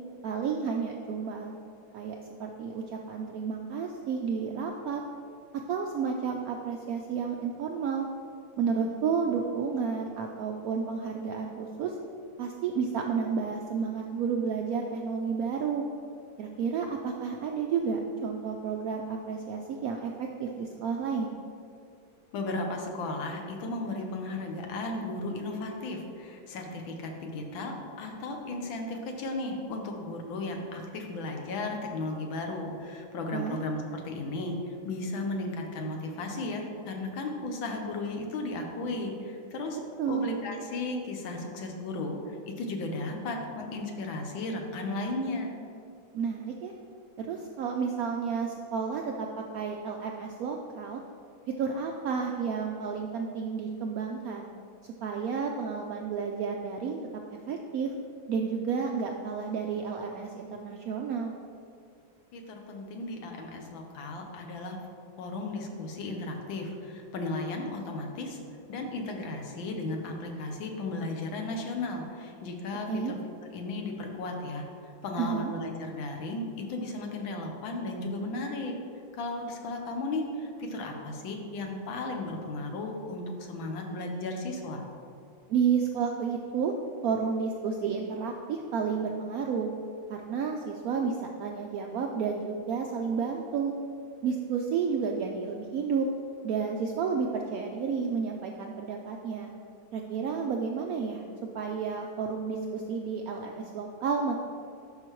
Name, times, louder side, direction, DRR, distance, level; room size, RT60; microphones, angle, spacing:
voice 1, 0.2-1.6 1.9-5.0 5.5-8.0 8.6-12.0 12.4-15.8 16.4-21.3 33.3-33.6 40.0-40.3 46.1-46.7 47.2-49.3 49.5-51.0 51.6-54.5 55.0-57.0 57.3-57.9 58.3-61.3 72.9-73.1 75.2-75.5 85.5-86.7 87.0-89.7 90.1-93.7 94.2-96.1 96.4-99.5 99.9-101.2 101.5-104.4, right 6 dB, 90° right, 1 dB, 0.7 m, -31 dB
voice 2, 22.3-39.8 40.1-45.6 62.3-64.8 65.2-68.4 68.7-73.1 73.5-74.7 75.0-78.7 79.2-84.8, left 2 dB, 85° left, 2 dB, 1.7 m, -35 dB
11.0 x 5.6 x 3.0 m, 2.5 s
omnidirectional pair, 2.1 m